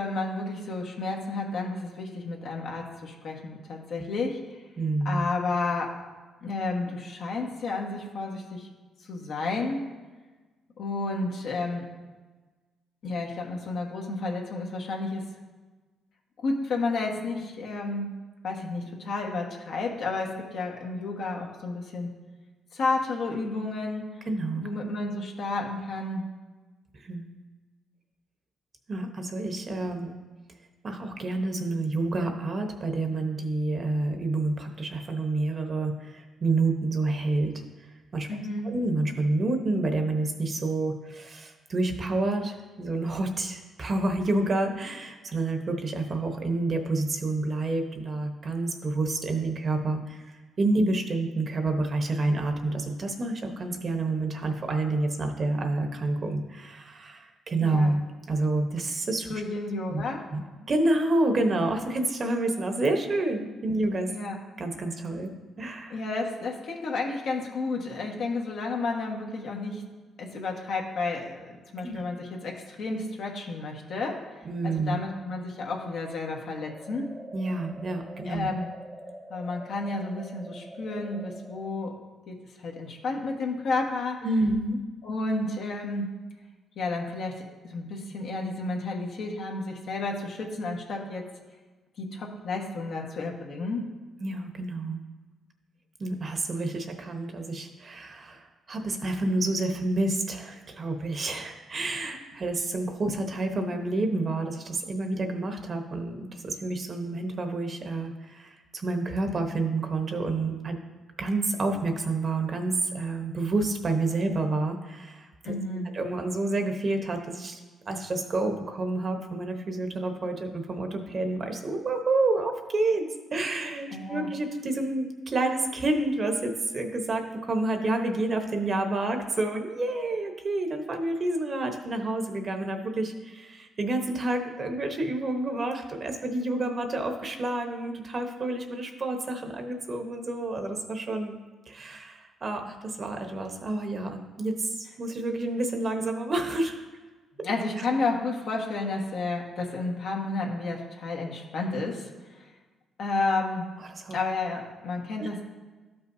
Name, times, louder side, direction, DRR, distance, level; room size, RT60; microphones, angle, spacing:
voice 1, 0.0-4.4 5.0-6.0 6.4-8.7 9.0-9.8 10.8-11.9 13.0-15.3 16.4-18.1 18.4-22.1 22.7-24.1 24.5-26.3 38.3-38.7 57.6-57.9 59.3-60.3 64.1-64.4 65.9-69.8 70.2-74.2 74.6-77.1 78.2-78.7 79.3-81.9 82.3-84.2 85.0-86.1 86.8-91.3 92.0-93.8 115.4-115.9 123.9-124.3 147.4-152.5 153.0-153.7 154.1-155.4, left 3 dB, 70° left, 0 dB, 1.3 m, -31 dB
voice 2, 4.8-5.2 24.3-24.6 26.9-27.2 28.9-30.2 30.8-37.5 38.1-38.3 38.6-58.0 58.3-59.3 59.9-60.0 60.3-60.4 60.7-64.1 64.6-65.3 65.6-66.0 71.8-72.0 74.4-75.0 77.3-78.5 84.2-84.8 94.2-95.0 96.0-110.8 111.2-115.5 115.9-117.6 117.9-141.4 141.7-146.8 147.8-147.9 154.0-154.2 155.2-155.3, right 2 dB, 40° right, 5 dB, 1.0 m, -29 dB
sound 1, 76.7-81.7, right 1 dB, 10° right, 0.5 m, -45 dB
12.5 x 5.6 x 2.7 m, 1.3 s
cardioid pair, 90°, 0 cm